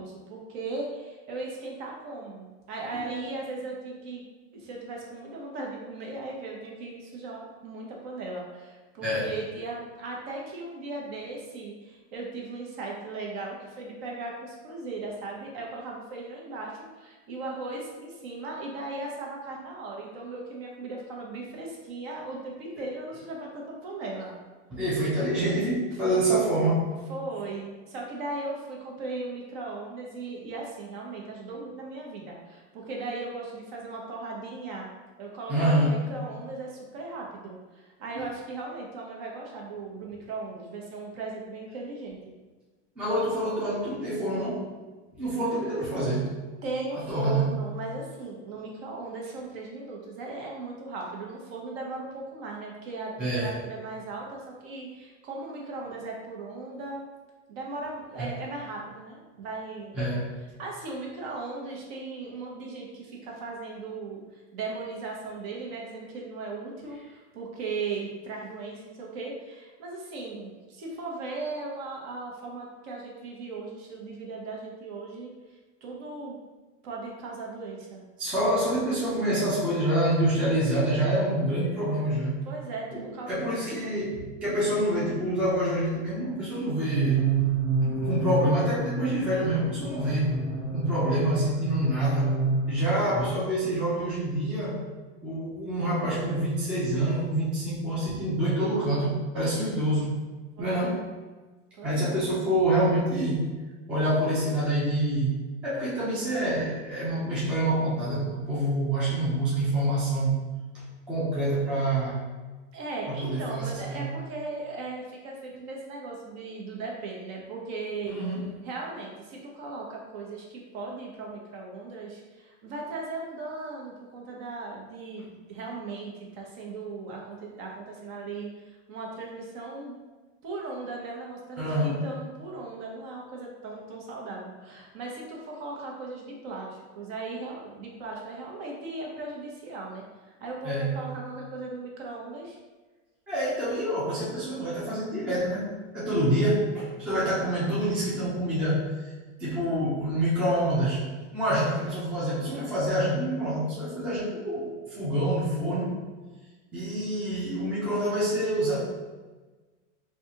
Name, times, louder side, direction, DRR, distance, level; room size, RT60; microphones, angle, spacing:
voice 1, 0.0-4.2 4.5-24.4 25.9-26.3 27.1-34.9 35.2-42.2 46.6-57.0 57.5-60.0 60.6-64.2 64.5-75.3 75.8-76.3 76.8-78.0 82.4-83.9 100.6-101.1 101.7-102.2 112.7-118.2 118.6-129.9 130.4-140.0 140.4-142.6, right 3 dB, 55° right, -1 dB, 0.9 m, -37 dB
voice 2, 9.0-9.3 24.7-26.9 35.5-36.0 38.2-38.3 43.0-44.7 45.1-46.3 47.1-47.5 53.2-53.6 58.2-58.3 59.9-60.3 78.2-82.4 82.9-87.2 87.8-90.4 90.7-92.4 92.7-94.9 95.2-100.2 100.6-101.1 101.8-103.5 103.9-110.4 111.1-112.2 113.1-114.1 118.1-118.5 131.6-132.0 140.6-141.0 143.3-148.9 149.4-156.0 156.7-158.8, right 1 dB, 5° right, -9 dB, 0.4 m, -27 dB
sound 1, 86.7-93.4, right 4 dB, 85° right, 1.1 m, -28 dB
4.1 x 2.4 x 2.8 m, 1.3 s
supercardioid pair, 150°, 37 cm